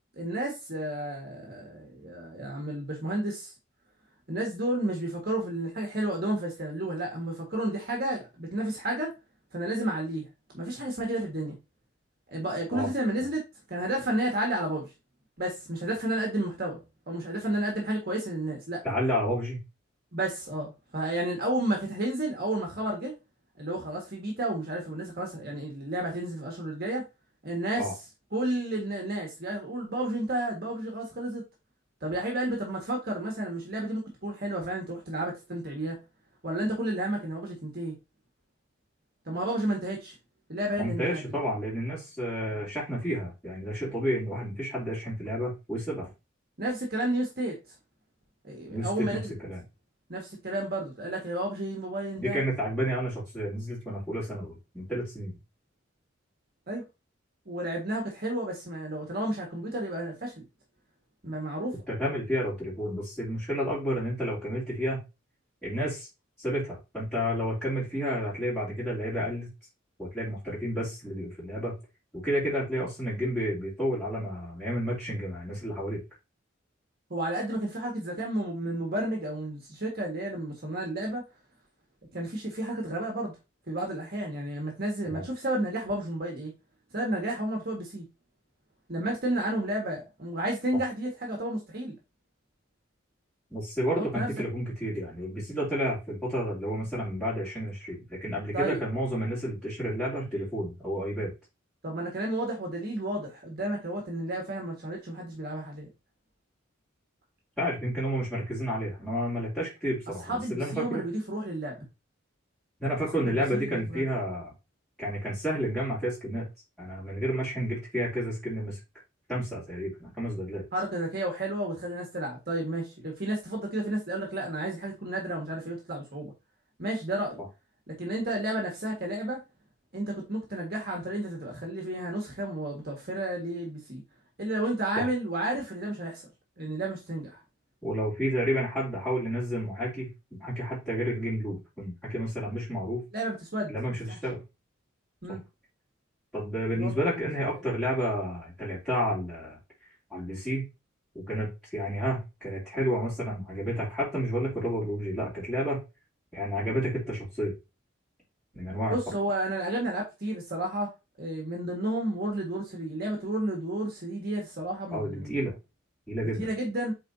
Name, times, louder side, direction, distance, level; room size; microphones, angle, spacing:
voice 1, 0.2-3.5 4.3-9.1 9.5-10.3 10.5-11.6 12.3-13.4 13.7-14.9 15.4-16.8 17.1-18.8 20.1-23.1 23.6-27.0 27.4-27.9 28.3-31.4 32.0-36.0 36.4-37.9 39.2-40.1 40.5-41.2 46.6-47.6 48.4-49.3 50.1-52.4 56.7-56.8 57.4-60.4 61.2-61.7 77.1-81.2 82.1-83.3 83.7-86.5 86.9-88.0 88.9-91.9 94.0-94.3 98.5-98.8 101.8-105.9 110.2-111.8 113.2-114.1 120.7-126.3 126.8-127.4 127.9-129.4 129.9-134.0 134.4-136.2 136.6-137.4 143.1-143.8 144.1-144.2 145.2-145.4 146.7-147.3 158.9-160.9 161.2-165.3 166.4-166.9, right 1 dB, 50° right, 1.7 m, -31 dB
voice 2, 18.8-19.6 27.8-27.9 40.8-46.1 48.7-49.2 49.5-49.6 52.2-55.3 61.9-65.0 65.6-66.1 66.4-69.5 70.0-71.7 72.1-76.0 85.0-85.3 93.5-101.3 107.6-111.0 112.8-114.5 115.0-116.5 116.8-118.8 119.3-120.6 135.0-135.1 137.8-143.0 143.7-144.4 145.3-145.4 146.3-149.6 150.1-150.7 151.1-155.8 156.3-157.5 158.5-159.0 164.9-165.5 166.1-166.5, equal, ahead, 3.0 m, -31 dB
8.7 x 4.0 x 2.7 m
head